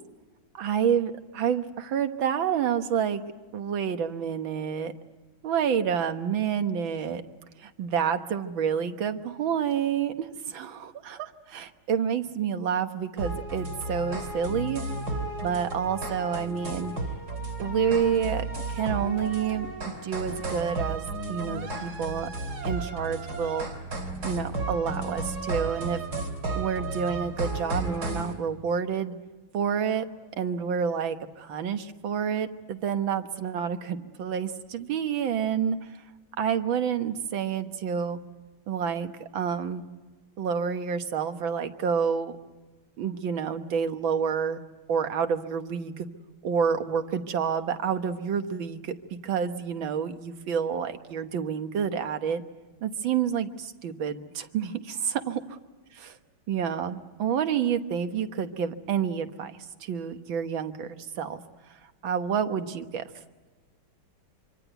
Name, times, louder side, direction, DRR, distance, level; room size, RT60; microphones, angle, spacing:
voice 1, 0.5-3.2 3.5-4.9 5.4-7.2 7.6-14.8 15.4-16.9 17.6-22.3 22.6-23.7 24.2-26.0 26.5-29.2 29.5-30.1 30.4-35.8 36.4-38.2 38.7-39.8 40.4-42.3 43.0-44.6 44.9-46.1 46.4-52.4 52.8-55.4 55.9-56.2 56.5-61.4 62.0-63.0, right 7 dB, 75° right, 8 dB, 2.0 m, -29 dB
sound 1, 13.2-28.3, right 2 dB, 60° right, 4.2 m, -33 dB
25.5 x 25.5 x 8.1 m, 1.2 s
omnidirectional pair, 2.2 m